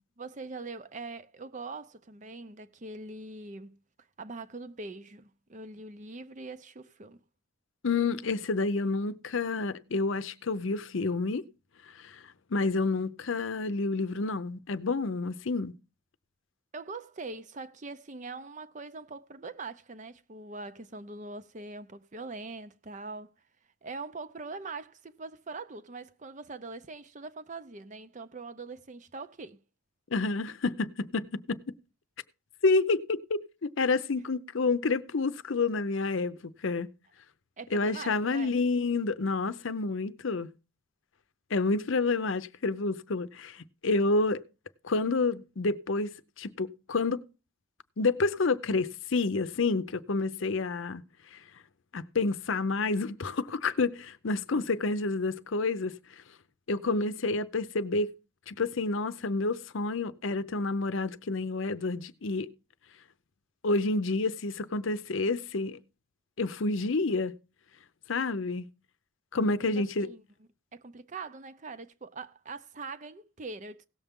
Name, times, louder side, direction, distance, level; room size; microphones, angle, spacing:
voice 1, 0.2-3.8 4.2-7.2 16.7-23.3 23.8-29.6 37.6-38.5 69.8-70.2 70.7-73.8, right 3 dB, 35° right, 0.6 m, -42 dB
voice 2, 7.8-11.4 11.9-12.2 12.5-15.7 30.1-31.6 32.6-36.9 37.7-40.5 41.5-44.4 44.8-47.2 48.0-51.0 51.3-51.4 51.9-55.9 56.7-58.1 58.5-62.5 63.6-65.8 66.4-67.3 68.1-68.6 69.3-70.1, left 3 dB, 70° left, 0.6 m, -29 dB
17.0 x 7.0 x 3.6 m
head